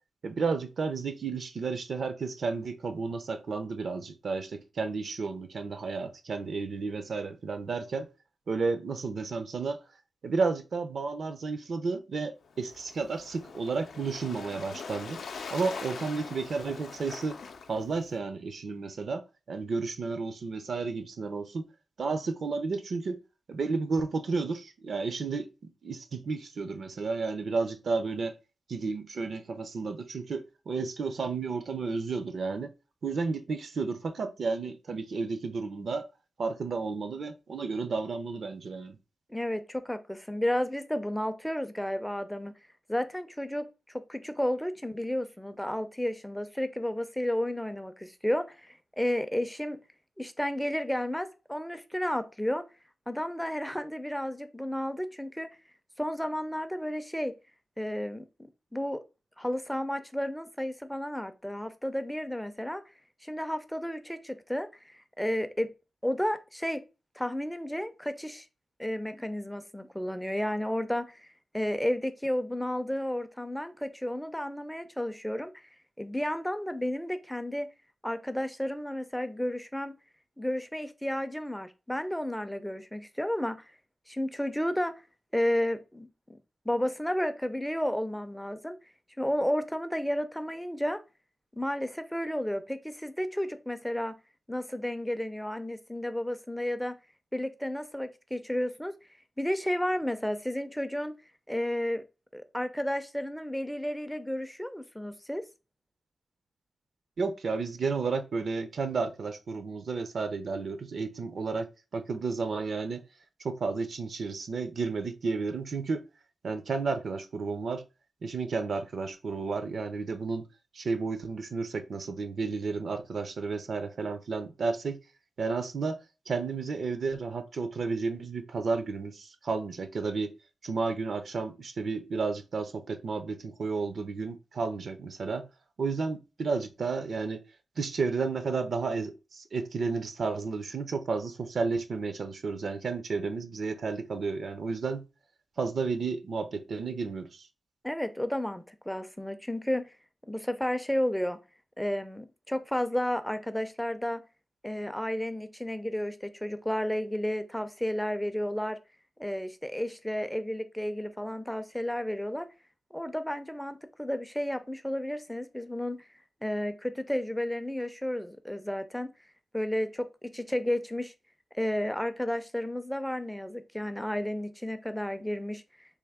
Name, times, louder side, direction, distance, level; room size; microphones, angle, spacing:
voice 1, 0.2-8.1 8.5-9.8 10.2-15.2 15.5-17.4 17.7-19.2 19.5-21.6 22.0-23.2 23.5-25.5 25.8-28.3 28.7-32.7 33.0-36.0 36.4-39.0 107.2-113.0 113.4-116.0 116.4-117.8 118.2-120.5 120.7-125.0 125.4-126.0 126.3-130.3 130.6-135.5 135.8-137.4 137.8-145.1 145.6-147.5, right 4 dB, 65° right, 0.5 m, -32 dB
Waves surf, 12.5-18.2, left 5 dB, 90° left, 0.4 m, -43 dB
voice 2, 39.3-42.5 42.9-49.8 50.2-52.6 53.1-55.5 56.0-57.3 57.8-59.0 59.4-62.8 63.2-65.7 66.0-66.8 67.2-68.5 68.8-71.2 71.5-75.7 76.0-77.7 78.0-79.9 80.4-83.7 84.1-85.0 85.3-86.4 86.7-88.8 89.2-91.0 91.5-94.1 94.5-97.0 97.3-98.9 99.4-101.1 101.5-102.0 102.3-105.4 147.8-149.9 150.3-151.4 151.8-154.2 154.6-158.8 159.2-162.5 162.9-166.0 166.4-169.1 169.5-171.1 171.5-175.6, left 1 dB, 5° left, 0.4 m, -32 dB
3.4 x 2.6 x 3.4 m
wide cardioid pair, 135°, 0 cm